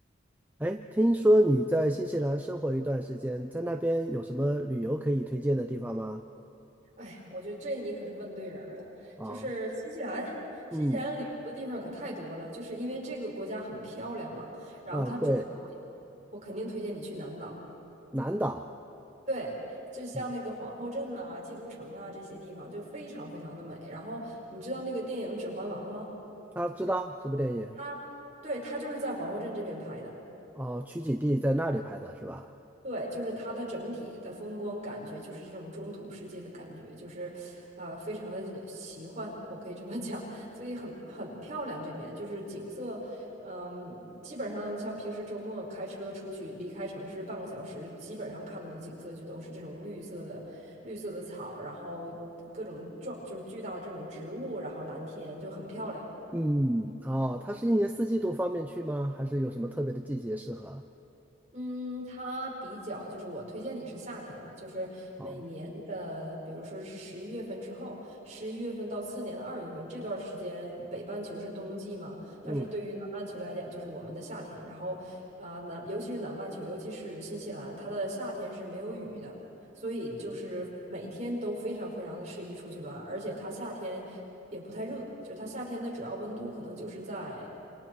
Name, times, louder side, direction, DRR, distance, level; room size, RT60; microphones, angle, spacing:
voice 1, 0.6-6.2 9.2-9.4 10.7-11.0 14.9-15.4 18.1-18.7 20.1-20.2 26.6-27.7 30.6-32.5 56.3-60.9 65.2-65.4 72.4-72.7, right 1 dB, 10° right, 5 dB, 0.5 m, -29 dB
voice 2, 7.0-15.4 16.3-17.6 19.3-26.1 27.8-28.0 28.4-30.1 32.8-56.1 61.5-79.4 79.8-84.2 84.5-87.5, right 1 dB, 35° right, -3 dB, 5.3 m, -38 dB
28.0 x 27.5 x 4.8 m, 3.0 s
head